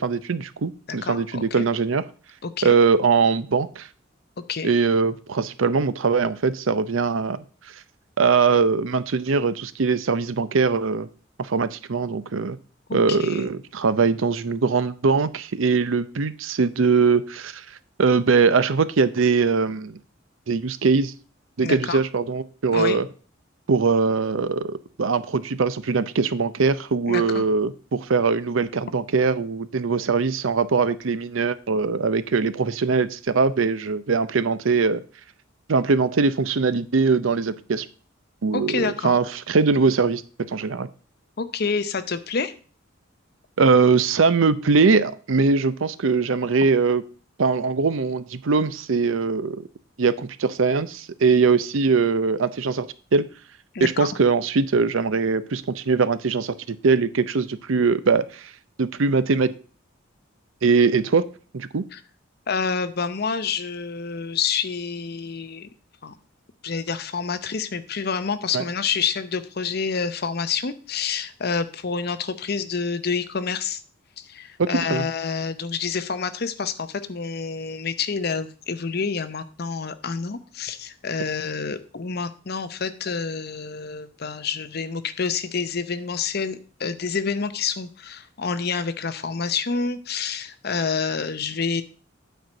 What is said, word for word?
fin d'études, du coup, de fin d'études d'école d'ingénieur, okay. euh, en banque. Okay. Et euh, principalement, mon travail, en fait, ça revient à, à maintenir tout ce qui est les services bancaires euh, informatiquement. Donc, euh, okay. euh, je travaille dans une grande banque et le but, c'est de... Euh, ben, à chaque fois qu'il y a des, euh, des use cases, des cas d'usage, pardon, sur, oui. euh, pour euh, bah, un produit, par exemple une application bancaire, ou euh, pour faire une nouvelle carte bancaire, ou des nouveaux services en rapport avec les mineurs, euh, avec les professionnels, et cetera, ben, je vais implémenter, euh, je vais implémenter les fonctionnalités dans les applications. Ou, ok, euh, d'accord. Créer de nouveaux services, en fait, en général. Ok, ça te plaît? euh, Ça me plaît, mais je pense que j'aimerais... Euh, En gros, mon diplôme, c'est euh, il y a computer science et il y a aussi euh, intelligence artificielle. Et je pense qu'ensuite, euh, j'aimerais plus continuer vers l'intelligence artificielle et quelque chose de plus, euh, bah, de plus mathématique. Et, et toi, du coup? Euh, bah, moi, je suis, enfin, j'allais dire formatrice, mais plus vraiment, parce que ouais. maintenant, je suis chef de projet euh, formation euh, pour une entreprise de, de e-commerce. Okay. Euh, donc je disais formatrice parce qu'en fait mon métier il a évolué il y a maintenant euh, un an euh, où maintenant en fait euh, ben, je vais m'occuper aussi des événementiels, euh, des événements qui sont en lien avec la formation. Euh, je vais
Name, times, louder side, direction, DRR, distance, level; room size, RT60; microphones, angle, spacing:
voice 1, 0.0-2.0 2.6-3.9 4.6-7.4 8.2-11.1 11.4-12.6 12.9-17.6 18.0-20.0 20.5-21.1 21.6-23.1 23.7-35.0 35.7-37.9 38.4-40.9 43.6-47.0 47.4-49.6 50.0-53.3 53.8-58.5 58.8-59.5 60.6-61.2 61.5-61.8 68.5-68.6 74.6-75.0, right 4 dB, 80° right, 15 dB, 0.6 m, -21 dB
voice 2, 0.9-1.6 2.4-2.8 4.5-4.7 12.9-13.5 21.6-22.0 22.7-23.0 27.1-27.4 38.5-39.2 41.4-42.5 53.7-54.1 61.9-62.0 62.5-65.7 66.0-66.1 66.6-73.8 74.2-91.8, left 5 dB, 50° left, 12 dB, 0.7 m, -28 dB
9.3 x 4.4 x 6.2 m, 0.39 s
head